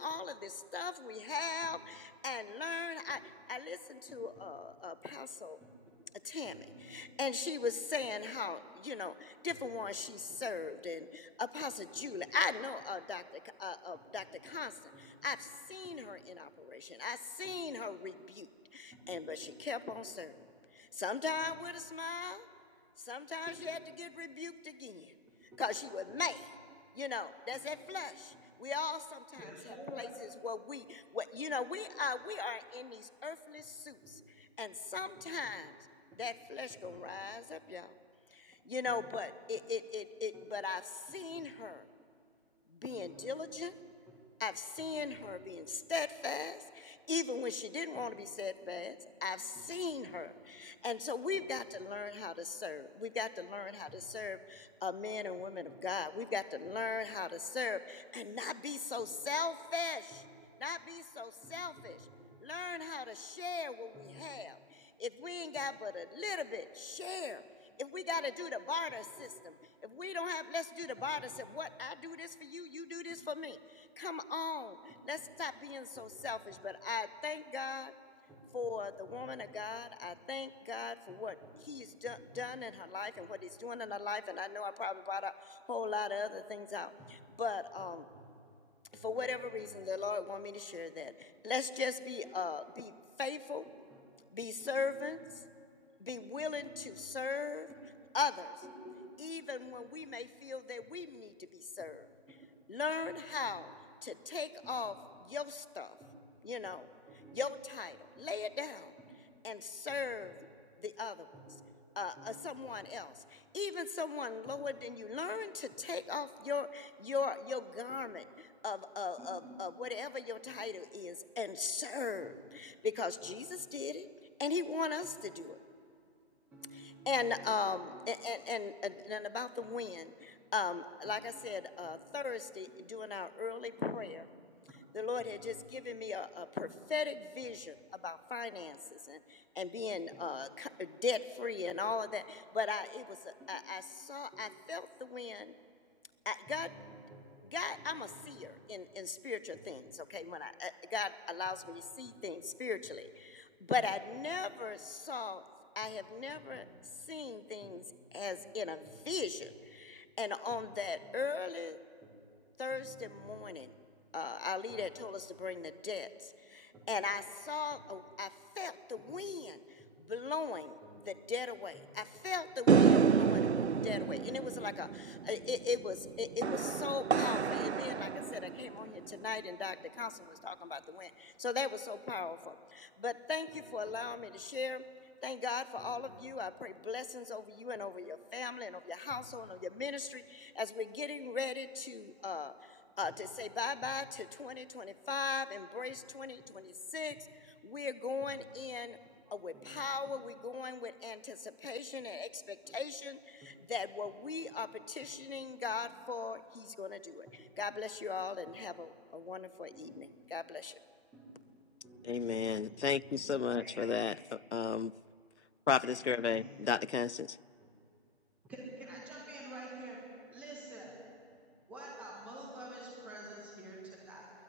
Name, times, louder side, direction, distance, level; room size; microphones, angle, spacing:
voice 1, 0.0-3.2 3.5-5.6 6.2-14.7 15.0-18.5 18.7-20.4 20.7-22.5 23.0-25.1 25.6-26.4 26.9-35.8 36.1-37.9 38.3-41.9 42.7-43.7 44.4-60.2 60.6-62.0 62.4-67.4 67.8-69.6 69.8-77.9 78.5-81.4 81.6-88.1 88.9-92.9 93.2-93.6 94.3-95.2 96.0-97.7 98.1-98.5 99.2-102.1 102.7-103.7 104.0-106.0 106.4-106.9 107.3-108.9 109.4-110.4 110.8-111.3 112.0-124.1 124.4-125.6 126.7-134.3 134.9-145.5 146.2-146.7 147.4-155.4 155.8-156.7 157.1-157.8 158.1-161.8 162.6-163.7 164.1-170.8 171.1-184.9 185.2-199.0 199.3-210.7, left 4 dB, 55° left, 1.2 m, -39 dB
voice 2, 6.4-7.1 9.5-9.6 14.9-15.1 17.4-17.5 19.1-19.5 19.9-20.0 21.4-21.6 23.4-23.9 26.1-26.3 27.5-27.9 28.3-28.4 29.4-30.1 34.0-34.1 35.4-35.5 36.8-37.1 38.9-39.1 40.3-40.4 41.3-41.4 42.8-43.6 44.8-45.3 47.9-48.0 48.6-48.7 49.4-49.5 50.1-50.2 53.9-54.0 55.7-55.8 60.1-60.3 61.3-61.4 62.0-62.4 63.9-64.2 78.3-78.6 79.1-79.5 81.4-81.5 82.0-82.4 83.2-83.3 87.8-87.9 88.1-88.3 88.9-89.8 90.7-91.4 93.9-94.0 94.6-95.1 96.4-97.0 98.6-99.0 99.6-99.7 100.0-100.1 103.0-103.1 103.4-103.6 104.6-104.9 106.0-106.2 107.1-107.4 107.9-108.2 109.9-110.3 111.3-111.6 112.2-112.4 112.6-112.9 114.4-114.5 119.2-119.6 120.5-120.6 125.0-125.3 126.5-127.6 127.9-128.0 129.6-129.7 130.3-130.4 131.3-131.5 131.8-132.2 134.6-134.7 135.2-135.8 143.4-143.5 144.3-144.4 146.5-147.2 147.8-148.4 149.5-149.6 154.1-154.2 156.5-156.9 157.6-157.7 158.0-158.1 158.9-159.0 161.0-161.1 162.7-163.4 164.7-165.1 166.7-166.8 167.7-167.8 170.8-171.0 171.7-172.2 174.6-174.7 183.5-184.0 185.8-186.2 193.8-193.9 199.3-199.8 202.6-202.8 205.2-205.3 209.7-209.9 211.1-211.3 211.8-214.2 214.7-214.8 215.8-216.0 216.3-216.6 217.6-217.7 218.5-221.0 221.7-224.3, right 1 dB, 5° right, 1.6 m, -52 dB
sound 1, 172.7-179.2, right 6 dB, 80° right, 0.6 m, -30 dB
voice 3, 212.0-214.1 214.5-214.9 215.7-217.4, left 6 dB, 85° left, 0.5 m, -32 dB
22.0 x 16.5 x 9.8 m
figure-of-eight pair, 150°, 33 cm